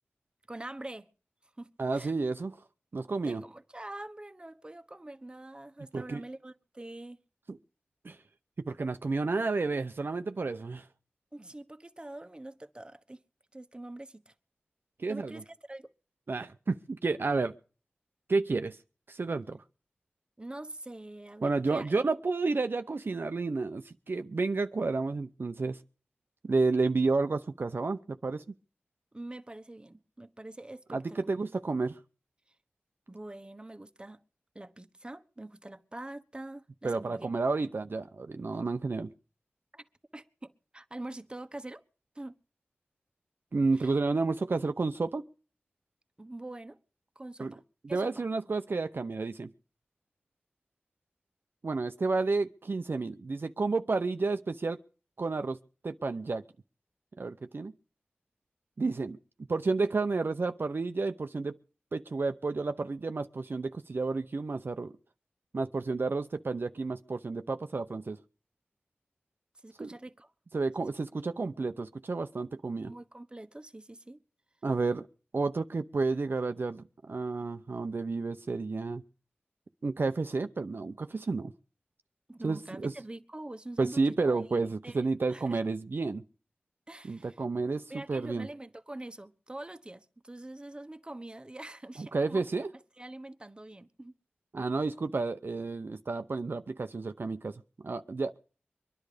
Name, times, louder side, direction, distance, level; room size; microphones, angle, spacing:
voice 1, 0.5-1.1 1.6-2.1 3.2-7.2 11.3-13.2 13.5-14.3 15.1-15.9 20.4-21.9 29.1-31.2 33.1-34.2 34.5-37.3 39.7-39.8 40.1-41.8 42.1-42.3 43.8-43.9 46.2-46.8 47.1-47.6 47.9-48.2 69.6-70.3 70.8-71.2 72.8-74.2 82.3-84.5 84.8-85.0 85.3-85.6 86.9-87.4 87.9-92.4 93.0-94.1, right 1 dB, 25° right, 1.2 m, -44 dB
voice 2, 1.8-2.6 2.9-3.4 5.9-6.2 7.5-7.6 8.0-8.2 8.6-10.9 15.0-15.4 16.3-17.5 18.3-18.8 19.1-19.6 21.4-25.8 26.4-28.4 30.9-32.0 36.8-39.1 43.5-45.3 47.4-47.5 47.8-49.5 51.6-54.8 55.2-55.6 55.8-56.4 57.2-57.7 58.8-59.2 59.5-61.6 61.9-64.9 65.5-68.2 69.8-69.9 70.5-72.9 74.6-75.1 75.3-79.0 79.8-81.5 82.4-82.9 83.8-86.2 87.0-88.5 92.0-92.7 94.5-98.4, right 3 dB, 60° right, 0.7 m, -31 dB
24.0 x 10.5 x 5.0 m
cardioid pair, 45°, 4 cm